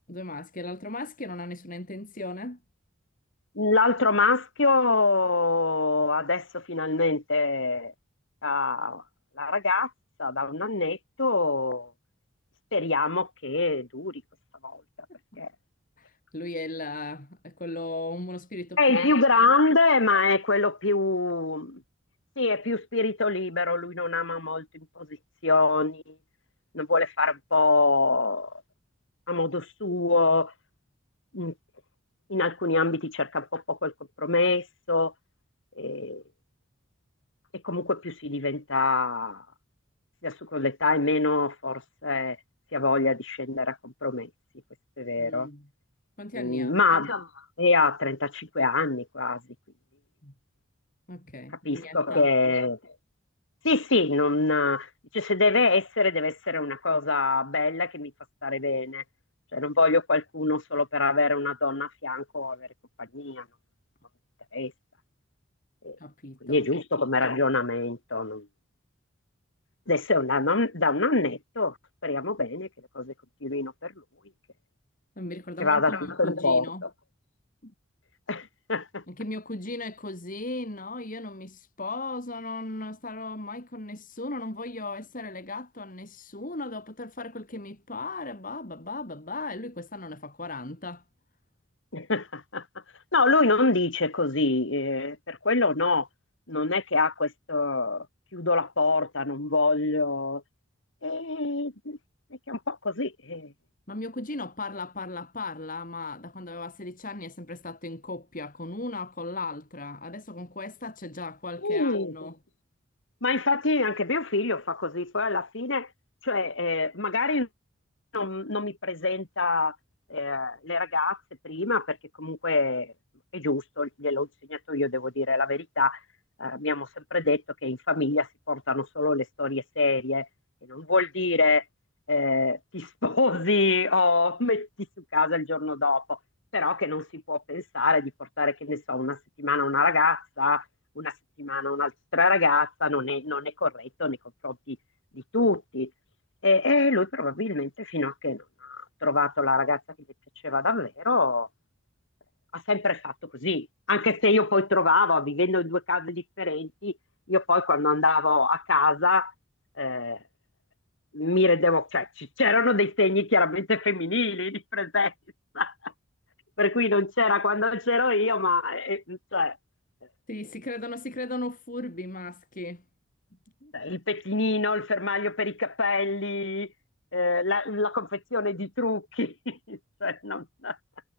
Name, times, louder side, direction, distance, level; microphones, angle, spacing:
voice 1, 0.1-2.6 16.0-18.8 19.3-19.4 45.2-45.7 46.2-46.8 50.2-50.3 51.1-52.3 66.0-66.7 75.2-76.8 77.6-77.7 79.1-91.0 103.9-112.4 170.3-172.8 173.6-173.7, left 2 dB, 45° left, 4.3 m, -37 dB
voice 2, 3.6-7.9 8.4-9.0 9.4-9.9 10.2-11.9 12.7-14.2 14.6-14.8 15.4-15.5 18.8-21.8 22.4-24.7 25.0-25.1 25.4-26.0 26.7-28.5 29.3-30.5 31.3-31.5 32.3-33.9 34.2-35.1 35.8-36.2 37.6-39.4 40.2-42.4 42.7-44.3 45.0-45.5 46.3-47.3 47.6-49.4 51.6-52.8 53.6-54.9 55.1-58.1 58.4-59.0 59.5-62.7 63.0-63.4 64.5-64.7 65.8-66.0 66.4-68.5 69.9-71.7 72.0-72.7 72.9-73.1 73.4-73.9 75.6-76.7 78.3-79.0 91.9-92.6 93.1-96.1 96.5-98.1 98.3-100.4 101.0-102.0 102.5-103.5 111.6-112.1 113.2-115.9 116.2-117.5 118.1-119.7 120.1-121.2 121.4-122.9 123.3-126.0 126.4-130.3 130.7-131.6 132.1-134.7 135.1-136.2 136.5-138.1 138.4-140.6 141.0-141.1 141.4-144.2 144.4-144.8 145.1-145.9 146.4-149.8 150.4-151.5 152.5-156.9 157.3-159.3 159.8-160.2 161.1-165.1 165.5-165.9 166.6-169.6 173.7-176.7 177.1-180.8, left 3 dB, 75° left, 2.6 m, -25 dB
head